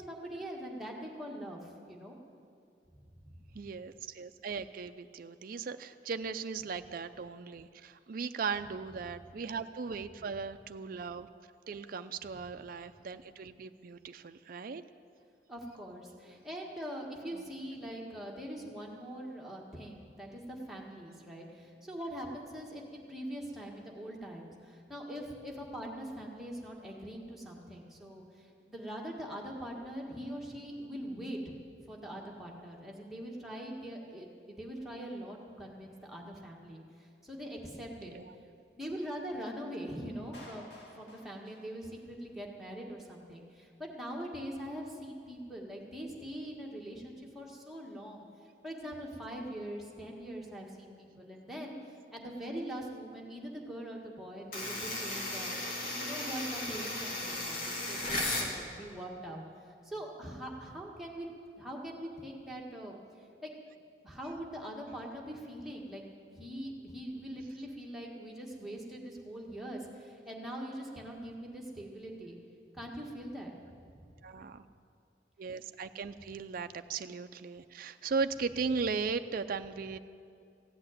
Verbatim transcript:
somebody else, and that they call love, you know. Yes, yes, I agree with you. These uh, generation is like that only. We can't do that. We have to wait for a true love till comes to our life. Then it will be beautiful, right? Of course. And uh, if you see, like, uh, there is one more uh, thing, that is the families, right? So what happens is, in, in previous time, in the old times, now if if a partner's family is not agreeing to something, so the rather the other partner, he or she will wait for the other partner, as in they will try their, eh, they will try a lot to convince the other family, so they accept it. They will rather run away, you know, from from the family, and they will secretly get married or something. But nowadays, I have seen people, like, they stay in a relationship for so long. For example, five years, ten years, I've seen people. And then at the very last moment, either the girl or the boy, they will be saying that, you know what, my parents are not happy. So just uh, we worked out. So how, how can we how can we think that uh, like, how would the other partner be feeling? Like, he he will literally feel like, we just wasted this whole years, and now you just cannot give me this stability. Can't you feel that? Yeah. Yes, I can feel that absolutely. So it's getting late, uh, Tanvi.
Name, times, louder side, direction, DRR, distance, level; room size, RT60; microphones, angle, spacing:
voice 1, 0.0-2.2 2.9-3.6 15.5-31.5 31.9-38.1 38.8-48.3 48.6-61.3 61.6-63.5 64.0-66.0 66.4-72.4 72.7-73.5 73.9-74.2, equal, ahead, -2 dB, 1.8 m, -43 dB
voice 2, 3.5-11.3 11.7-14.8 17.3-17.4 38.0-38.3 74.2-74.7 75.4-80.0, right 5 dB, 55° right, 9 dB, 0.4 m, -37 dB
Clapping, 40.3-42.4, left 1 dB, 70° left, 2.7 m, -54 dB
sound 1, 54.5-58.5, left 2 dB, 55° left, 2.2 m, -35 dB
15.5 x 7.9 x 9.1 m, 2.4 s
head